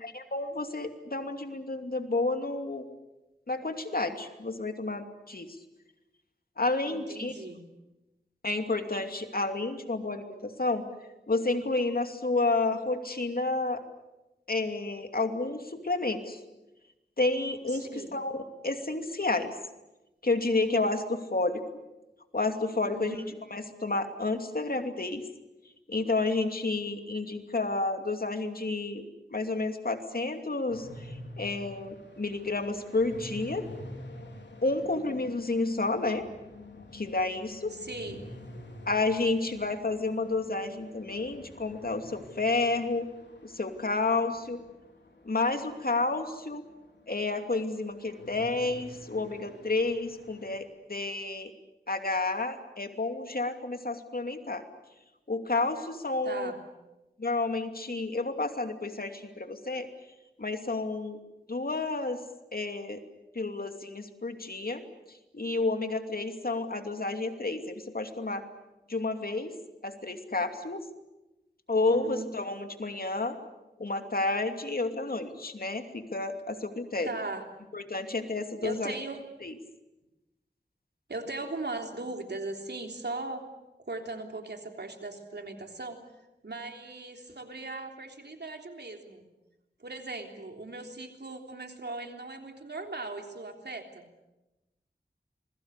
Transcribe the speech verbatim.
Aí é bom você dar uma diminuída boa no, na quantidade que você vai tomar disso. Além disso, Entendi. é importante, além de uma boa alimentação, você incluir na sua rotina, eh, alguns suplementos. Tem uns que Sim. são essenciais, que eu diria que é o ácido fólico. O ácido fólico a gente Uhum. começa a tomar antes da gravidez, então a gente indica dosagem de mais ou menos quatrocentos, eh, miligramas por dia, um comprimidozinho só, né, que dá isso. Sim. A gente vai fazer uma dosagem também de como está o seu ferro, o seu cálcio, mais o cálcio, é, a coenzima Q dez, o ômega três com D D H A, é bom já começar a suplementar. O cálcio são Tá. normalmente, eu vou passar depois certinho para você, mas são duas, eh, pílulazinhas por dia, e o ômega três são a dosagem é três. Aí você pode tomar de uma vez as três cápsulas, ou você Uhum. toma uma de manhã, uma à tarde e outra à noite, né, fica a seu critério. Tá. O importante é ter essa Eu dosagem tenho, de três. eu tenho algumas dúvidas, assim, só cortando um pouquinho essa parte da suplementação, mas sobre a fertilidade mesmo. Por exemplo, o meu ciclo menstrual ele não é muito normal, isso afeta?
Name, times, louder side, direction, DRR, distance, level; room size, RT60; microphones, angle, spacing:
voice 1, 0.0-2.9 3.5-5.5 6.6-7.3 8.4-10.8 11.3-13.8 14.5-16.4 17.2-19.5 20.2-21.6 22.3-23.2 23.5-25.2 25.9-29.0 29.3-33.6 34.6-36.2 36.9-37.7 38.9-43.1 43.4-44.6 45.2-46.6 47.1-51.5 51.9-54.6 55.3-56.5 57.2-59.9 60.4-61.2 61.5-62.2 62.5-63.0 63.3-64.8 65.3-68.4 68.9-69.5 69.8-70.8 71.7-73.3 73.8-77.1 77.7-78.9 79.4-79.5, left 3 dB, 55° left, 6 dB, 2.7 m, -30 dB
voice 2, 6.9-7.6 17.7-18.1 22.9-23.4 37.7-38.2 56.2-56.6 71.9-72.3 77.0-77.5 78.6-79.2 81.1-83.4 83.9-86.0 86.4-89.2 89.8-94.0, right 2 dB, 75° right, 4 dB, 3.5 m, -38 dB
sound 1, 30.7-50.6, left 1 dB, 90° left, 3.9 m, -48 dB
27.5 x 21.5 x 8.3 m, 1.0 s
wide cardioid pair, 45°, 18 cm